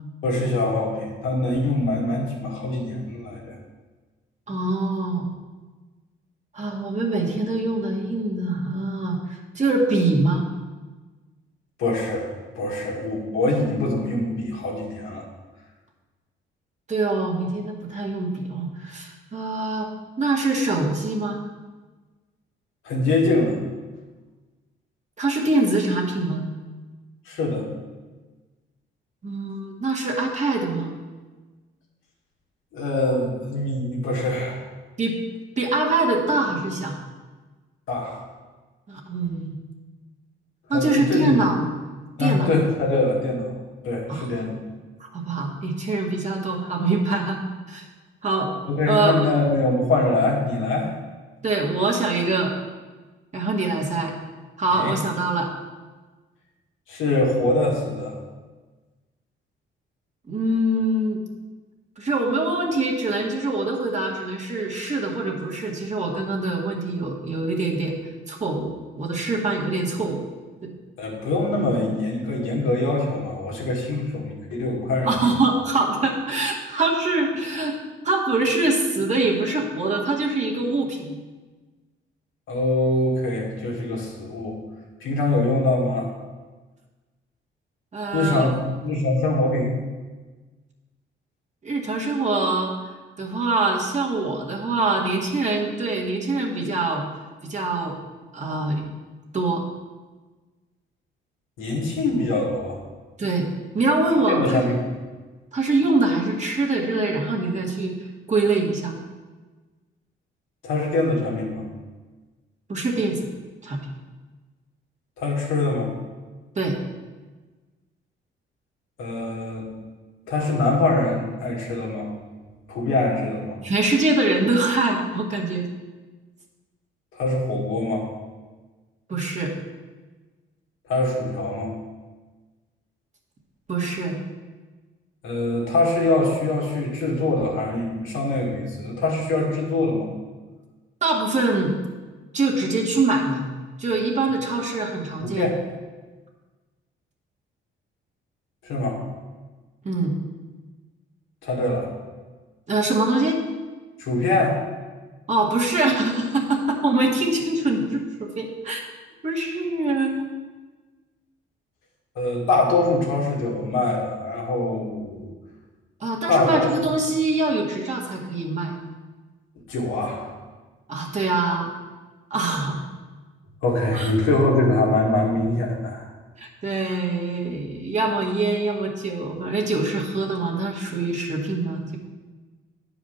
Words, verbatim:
不是消耗品，它能用满满几满好几年的来着。哦，啊，我们每天都用的硬的啊，就是笔吗？不是，不是，我我已经不怎么用笔好几年了。对哦，每天都不太用笔哦。呃，那是手机吗？很接近了。它是电子产品吗？是的。嗯，那是 iPad 吗？呃，你你不是比比 iPad 大还是小？啊？啊嗯，那它就是电这脑，电啊，脑。对，猜对了，电脑，对，是电脑。好吧，你确认比较多，好，明白了。好，OK，那呃，那那我们换着来，你来。对，我想一个，然后你来猜。好，我行。想到了。是活的死的？嗯，不是，我们问问题只能就是我的回答只能是是的或者不是。其实我刚刚的问题有有一点点错误，我的示范有点错误。对，呃，不用那么严格严格要求嘛，我是个新手，你可以对我宽容一点。好的，它是它不是死的，也不是活的，它就是一个物品。OK，就是个死物，平常有用到吗？日常呃，日常生活品。日常生活的话，像我的话，年轻人对年轻人比较比较呃多。年轻比较多。对，你要问我它是电子产品。它是用的还是吃的之类，然后你再去归类一下，它是电子产品吗？不是电子产品。它是吃的吗？对，呃，它是南方人爱吃的吗？普遍爱吃的吗？全世界的人都爱，我感觉它是火锅吗？不是它是薯条吗？不是，呃，它是要需要去制作的，还是商业名词？它是需要制作的吗？大部分就直接去买了，就一般的超市很常见。图片是吗？嗯，猜对了。呃，什么东西？薯片。哦，不是，我没听清楚你是薯片，不是。呃，大多数超市就有卖的，然后啊，但是大多数卖这个东西要有执照才可以卖酒啊。啊。对呀，啊，OK，你最后这个还蛮蛮明显的。对，要么烟，要么酒，反正酒是喝的嘛，它属于食品嘛，这个。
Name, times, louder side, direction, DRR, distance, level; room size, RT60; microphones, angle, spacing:
voice 1, 0.2-3.5 11.8-12.3 12.6-15.2 22.8-23.6 27.3-27.7 32.7-34.6 37.9-38.2 40.7-41.4 42.2-43.5 43.8-44.5 48.6-50.9 54.7-55.0 56.9-58.2 71.0-75.2 82.5-84.6 85.0-86.1 88.1-88.6 88.8-89.8 101.6-102.8 104.4-104.8 110.6-111.6 115.2-115.9 119.0-119.7 120.3-122.1 122.7-123.6 127.1-128.1 130.9-131.8 135.2-140.1 145.2-145.6 148.6-149.0 151.4-151.9 154.0-154.6 162.2-165.3 166.3-166.7 169.7-170.3 173.6-176.1, left 2 dB, 90° left, -2 dB, 2.2 m, -23 dB
voice 2, 4.5-5.3 6.5-9.2 9.6-10.5 16.9-19.9 20.2-21.4 25.2-26.4 29.2-30.9 35.0-35.2 35.6-37.0 38.9-39.6 40.7-41.7 42.2-42.5 44.1-44.3 45.1-47.4 47.7-47.8 48.2-48.5 48.9-49.3 51.4-52.5 53.3-54.1 54.6-55.5 60.3-61.2 62.0-68.0 68.3-70.3 70.6-70.7 75.1-77.8 78.0-81.1 87.9-88.5 91.6-92.7 93.2-97.1 97.4-98.0 98.3-98.8 99.3-99.7 103.2-104.6 105.5-107.9 108.3-109.0 112.7-113.3 113.6-113.8 116.6-116.8 123.6-125.7 129.1-129.5 133.7-134.2 141.0-141.7 142.3-143.5 143.8-145.5 149.8-150.1 152.7-153.4 155.3-158.8 159.2-160.2 166.0-168.7 170.9-171.7 172.3-172.8 173.9-174.1 176.4-182.0, right 2 dB, 35° right, -1 dB, 2.0 m, -24 dB
9.5 x 5.0 x 6.8 m, 1.3 s
cardioid pair, 90°, 20 cm